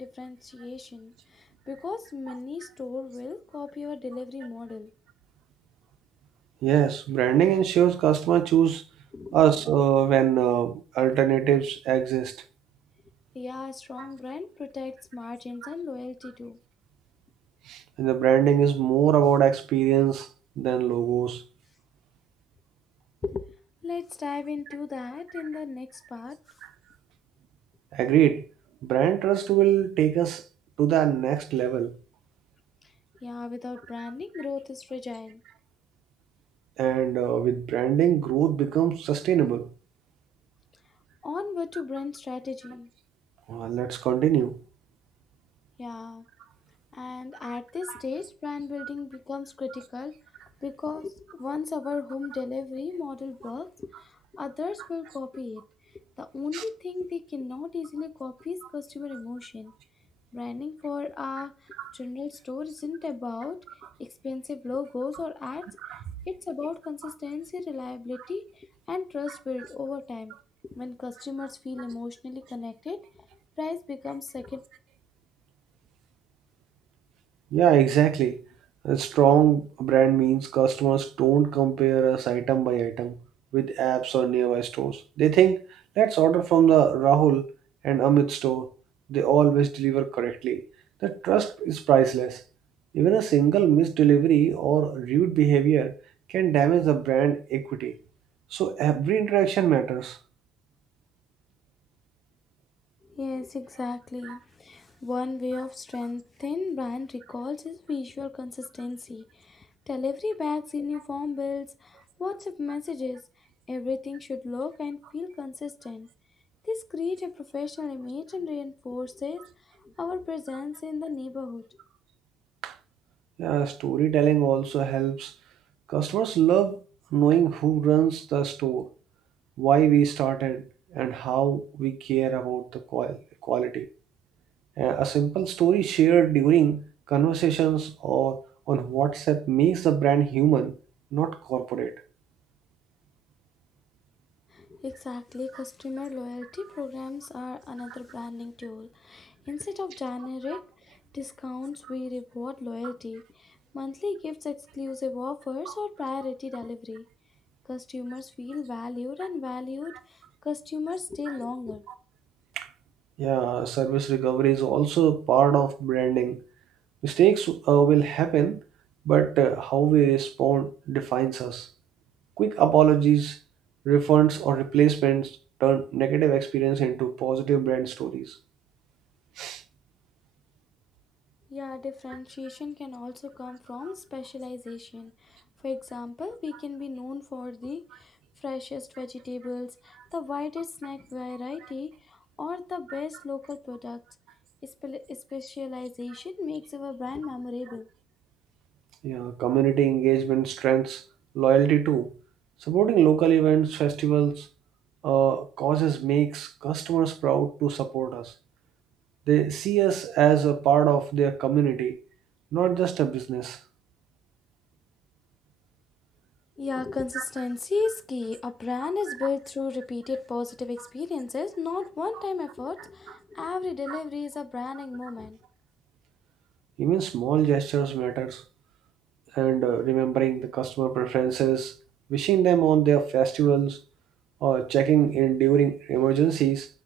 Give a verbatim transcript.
differentiation because many store will copy your delivery model. Yes, branding ensures customers choose us uh, when uh, alternatives exist. Yeah, a strong brand protects margins and loyalty too. And the branding is more about experience than logos. Let's dive into that in the next part. Agreed. Brand trust will take us to the next level. Yeah, without branding, growth is fragile. And uh, with branding, growth becomes sustainable. Onward to brand strategy. Uh, let's continue. Yeah, and at this stage, brand building becomes critical because once our home delivery model works, others will copy it. The only thing they cannot easily copy is customer emotion. Branding for a general store isn't about expensive logos or ads, it's about consistency, reliability, and trust built over time. When customers feel emotionally connected, price becomes second. Yeah, exactly. A strong brand means customers don't compare us item by item with apps or nearby stores. They think, let's order from the Rahul and Amit store. They always deliver correctly. The trust is priceless. Even a single missed delivery or rude behavior can damage the brand equity. So every interaction matters. Yes, exactly. One way of strengthening brand recalls is visual consistency. Delivery bags, uniform bills, WhatsApp messages, everything should look and feel consistent. This creates a professional image and reinforces our presence in the neighborhood. Yeah, storytelling also helps. Customers love knowing who runs the store, why we started, and how we care about the qual- quality. Uh, A simple story shared during conversations or on WhatsApp makes the brand human, not corporate. Exactly, customer loyalty programs are another branding tool. Instead of generic discounts, we reward loyalty. Monthly gifts, exclusive offers, or priority delivery. Customers feel valued, and valued customers stay longer. Yeah, service recovery is also part of branding. Mistakes uh, will happen, but uh, how we respond defines us. Quick apologies, refunds, or replacements turn negative experience into positive brand stories. Yeah, differentiation can also come from specialization. For example, we can be known for the freshest vegetables, the widest snack variety, or the best local products. Spe- Specialization makes our brand memorable. Yeah, community engagement strengths loyalty too. Supporting local events, festivals, uh, causes makes customers proud to support us. They see us as a part of their community, not just a business. Yeah, consistency is key. A brand is built through repeated positive experiences, not one time efforts. Every delivery is a branding moment. Even small gestures matters, and uh, remembering the customer preferences, wishing them on their festivals, or checking in during emergencies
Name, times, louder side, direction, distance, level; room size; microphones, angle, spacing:
voice 1, 0.0-4.9 9.1-9.5 13.3-16.6 23.2-23.5 23.8-26.4 33.2-35.4 41.2-42.9 45.8-46.2 46.9-50.1 50.6-55.6 56.2-59.7 60.3-61.6 61.9-63.6 64.0-65.7 66.3-70.3 70.6-73.0 73.6-74.6 103.0-113.2 113.7-116.1 116.6-119.4 119.8-121.6 144.5-157.0 157.7-161.8 181.5-194.0 194.6-197.9 216.6-225.4, left 4 dB, 35° left, 0.4 m, -35 dB
voice 2, 6.6-8.8 9.3-12.4 14.0-14.1 15.6-15.7 17.7-20.3 20.6-21.4 27.9-28.4 28.8-30.4 30.8-31.9 36.8-39.7 43.5-44.6 47.4-47.5 48.8-48.9 56.5-56.6 65.9-66.0 77.5-78.4 78.8-83.1 83.5-85.6 86.0-87.5 87.8-88.7 89.1-90.6 91.0-92.4 92.9-95.9 96.3-97.9 98.5-100.2 122.6-122.7 123.4-125.3 125.9-126.8 127.1-128.9 129.6-130.6 130.9-133.9 134.8-138.4 138.7-140.7 141.1-141.9 155.7-155.8 162.6-162.7 163.2-166.4 167.0-168.6 169.1-171.7 172.4-173.4 173.9-178.4 179.4-179.6 199.0-201.0 201.3-202.1 202.7-204.5 205.0-208.3 209.3-212.0 212.5-213.6 217.2-217.3 223.9-224.0 226.8-228.4 229.3-231.7 232.1-233.8 234.4-236.7, right 10 dB, 85° right, 0.3 m, -23 dB
5.8 x 2.4 x 2.9 m
cardioid pair, 90°, 0 cm